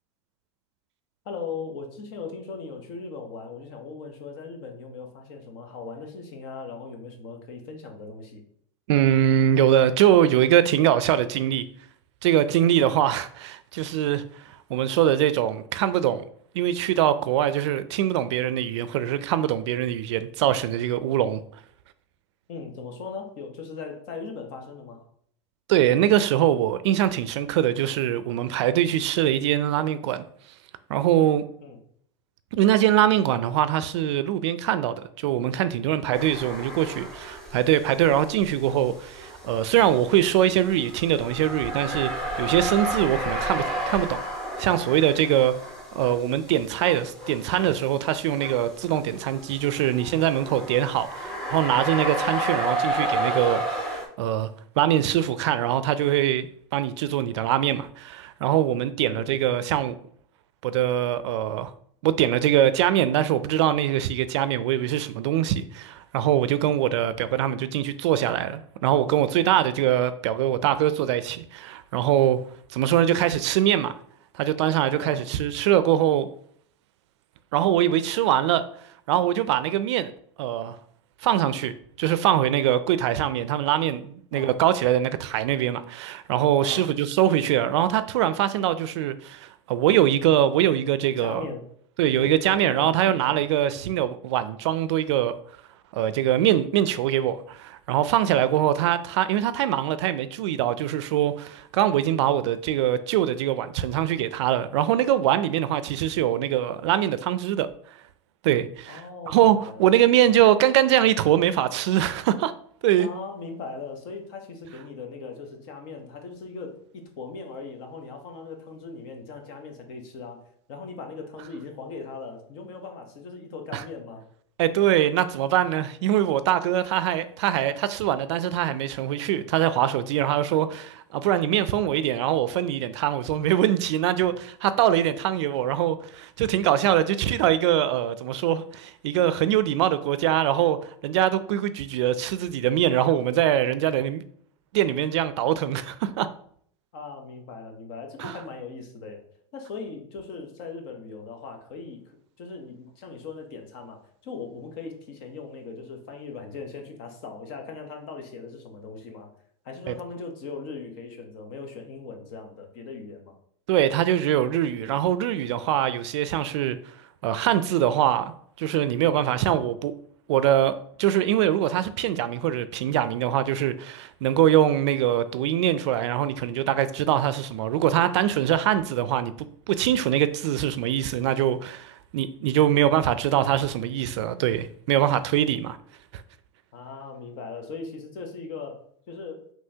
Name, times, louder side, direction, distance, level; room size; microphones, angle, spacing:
voice 1, 1.2-8.4 22.5-25.0 31.6-31.8 45.2-45.4 59.1-59.4 75.0-75.3 84.3-84.6 86.6-86.9 91.2-91.6 92.1-93.4 93.7-93.9 108.9-109.8 113.0-120.4 120.7-124.2 146.9-149.3 149.5-159.3 159.6-163.4 186.7-188.8 189.1-189.4, left 4 dB, 50° left, 0.9 m, -39 dB
voice 2, 8.9-11.7 12.2-14.2 14.7-16.2 16.5-21.4 25.7-30.2 30.9-31.4 32.5-44.2 44.6-45.5 45.9-54.5 54.8-60.0 60.6-61.7 62.0-72.4 72.7-73.9 74.3-76.3 77.5-78.6 79.1-80.1 80.4-80.8 81.2-91.4 92.0-95.3 95.9-107.7 108.4-109.0 109.3-112.5 112.8-113.1 123.7-123.8 124.6-144.2 144.7-146.3 148.2-148.3 159.9-160.0 163.7-166.8 167.2-169.9 170.3-185.8, right 12 dB, 80° right, 0.4 m, -23 dB
sound 1, 36.1-37.7 38.0-54.1, right 1 dB, 5° left, 0.8 m, -32 dB
5.4 x 3.0 x 2.8 m
supercardioid pair, 165°, 15 cm